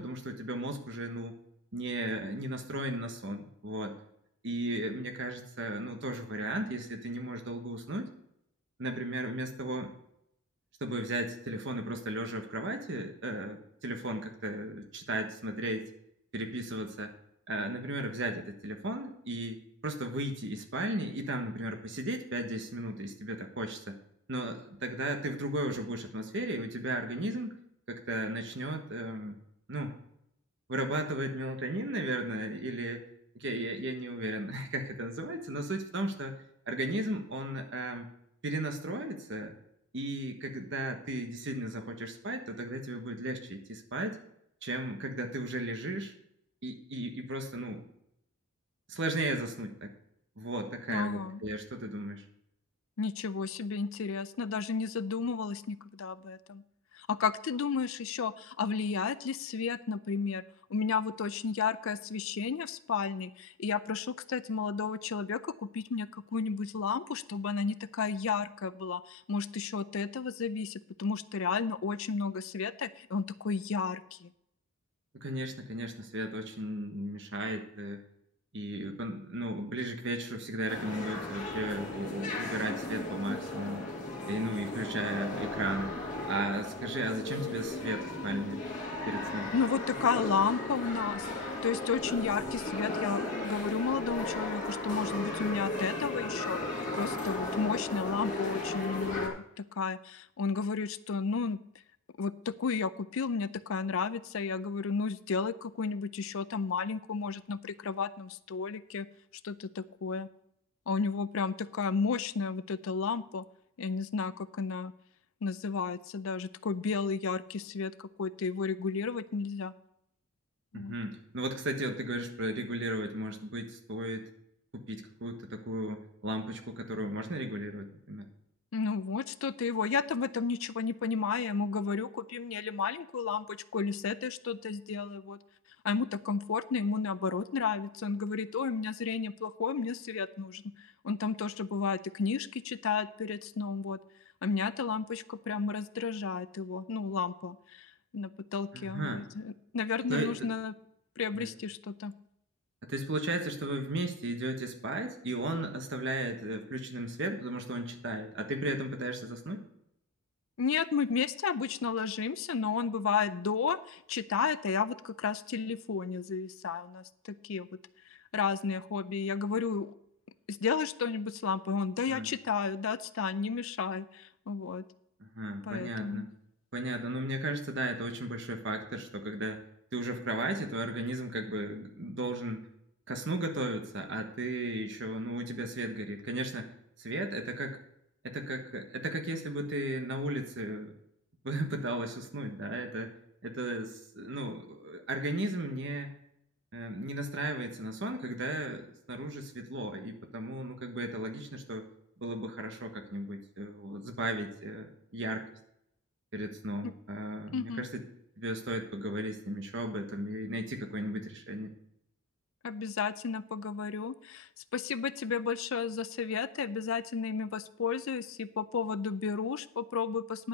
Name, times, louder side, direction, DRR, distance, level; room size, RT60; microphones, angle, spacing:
voice 1, 0.0-1.3 1.7-3.9 4.4-8.1 8.8-9.9 10.8-15.9 16.3-17.1 17.5-24.0 24.3-27.6 27.9-29.4 29.7-30.0 30.7-33.0 33.3-36.3 36.7-38.1 38.4-39.5 39.9-44.2 44.6-46.1 46.6-47.8 48.9-49.9 50.4-52.2 75.1-78.0 78.5-83.9 84.3-85.9 86.3-88.6 89.1-89.5 120.7-124.3 124.7-128.3 148.7-149.2 150.1-150.5 151.3-151.5 152.8-159.6 172.1-172.3 175.2-176.3 176.7-179.6 179.9-182.7 183.1-186.7 187.0-187.8 188.2-190.9 191.4-193.1 193.4-196.1 196.7-201.8 202.2-205.4 206.3-208.0 208.4-211.7, right 1 dB, 55° right, 5 dB, 1.3 m, -35 dB
voice 2, 50.9-51.4 53.0-56.6 56.9-60.4 60.7-74.3 89.5-96.6 96.9-101.6 102.2-109.1 109.4-110.3 110.9-113.4 113.8-114.9 115.4-119.7 120.7-121.0 128.7-135.4 135.8-140.6 141.0-144.0 144.4-147.9 148.1-150.7 151.2-152.1 160.6-167.0 167.4-167.7 168.3-169.9 170.5-174.8 175.6-176.3 206.8-206.9 207.5-207.9 212.6-220.5, left 5 dB, 65° left, 15 dB, 0.4 m, -32 dB
sound 1, 80.7-99.3, left 2 dB, 35° left, 1.9 m, -36 dB
10.5 x 5.2 x 6.7 m, 0.75 s
head